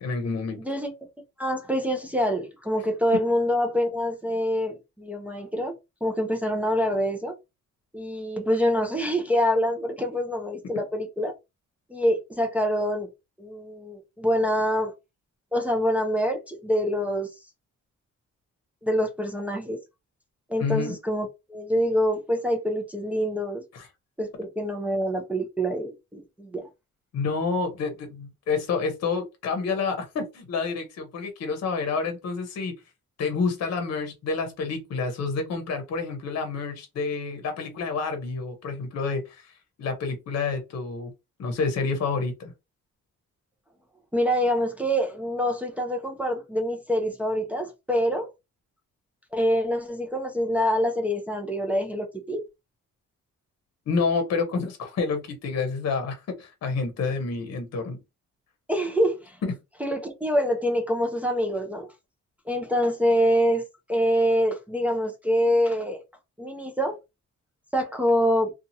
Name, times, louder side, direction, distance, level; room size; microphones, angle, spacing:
voice 1, 0.0-0.6 3.1-3.2 20.6-20.9 23.7-23.9 27.1-32.7 33.2-39.4 39.8-41.1 41.4-42.5 53.9-58.0 59.4-59.5, left 4 dB, 60° left, 0.8 m, -28 dB
voice 2, 0.6-0.9 1.4-5.7 6.0-7.3 7.9-11.3 11.9-13.1 13.4-14.9 15.5-17.3 18.8-19.8 20.5-23.6 24.2-26.7 44.1-48.3 49.3-52.4 58.7-59.4 59.8-61.9 62.5-63.6 63.9-66.0 66.4-67.0 67.7-68.5, equal, 5° right, 0.4 m, -25 dB
2.8 x 2.3 x 2.7 m
wide cardioid pair, 170°, 30 cm